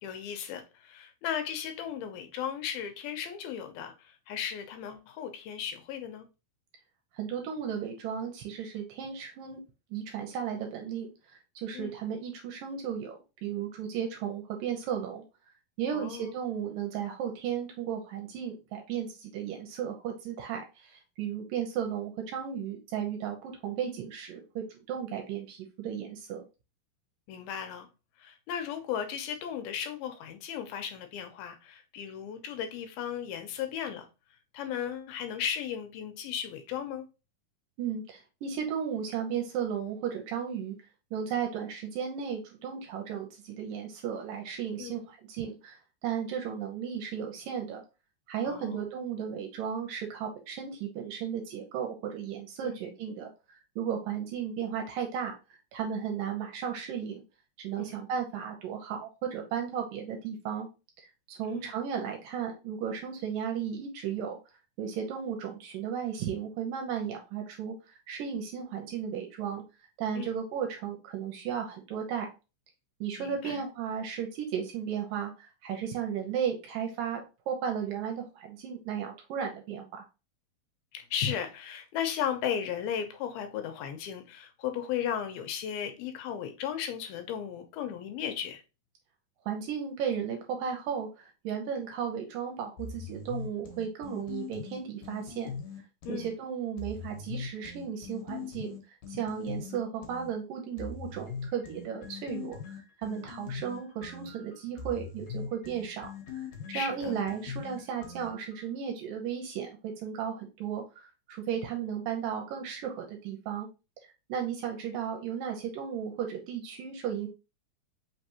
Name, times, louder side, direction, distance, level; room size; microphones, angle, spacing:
voice 1, 0.0-6.3 11.7-12.0 15.9-16.3 27.3-27.9 28.2-34.1 34.5-37.1 44.8-45.0 48.4-48.9 52.6-52.8 57.8-57.9 61.4-61.7 70.2-70.3 73.2-73.6 80.9-88.6 96.1-96.4 106.7-107.2, left 9 dB, 80° left, 2.5 m, -35 dB
voice 2, 7.1-9.6 9.9-11.1 11.6-15.2 15.8-26.4 37.8-40.8 41.1-47.8 48.3-55.3 55.7-57.2 57.6-60.7 61.3-64.4 64.8-69.6 70.0-72.3 73.0-80.0 89.5-95.6 96.1-98.8 99.1-106.1 106.3-113.7 114.3-117.3, right 8 dB, 75° right, 2.2 m, -35 dB
sound 1, 92.8-96.3 96.8-100.3 100.8-108.6, left 5 dB, 65° left, 2.0 m, -41 dB
5.4 x 3.4 x 2.8 m
omnidirectional pair, 4.4 m